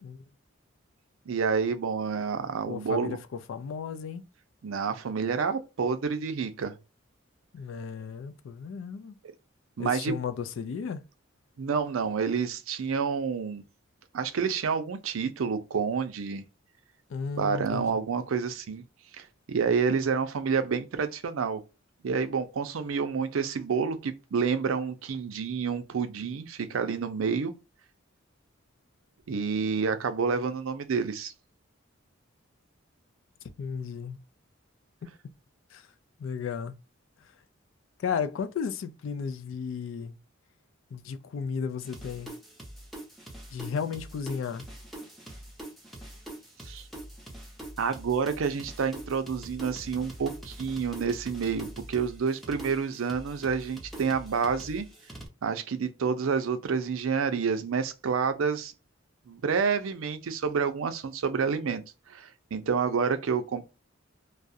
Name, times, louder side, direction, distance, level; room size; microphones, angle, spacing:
voice 1, 1.3-3.2 4.6-6.8 9.8-10.1 11.6-13.6 14.1-16.4 17.4-18.8 19.2-21.6 22.0-27.5 29.3-31.3 46.6-46.9 47.8-54.9 55.4-58.7 59.3-61.8 62.1-63.7, right 5 dB, 85° right, 0.4 m, -29 dB
voice 2, 2.7-4.2 7.5-9.1 9.8-11.0 17.1-18.0 33.6-34.2 35.0-35.1 35.7-35.8 36.2-36.7 38.0-40.2 40.9-42.3 43.5-44.6, left 6 dB, 70° left, 0.3 m, -34 dB
sound 1, 41.8-55.3, right 1 dB, ahead, 0.6 m, -44 dB
2.3 x 2.0 x 2.6 m
head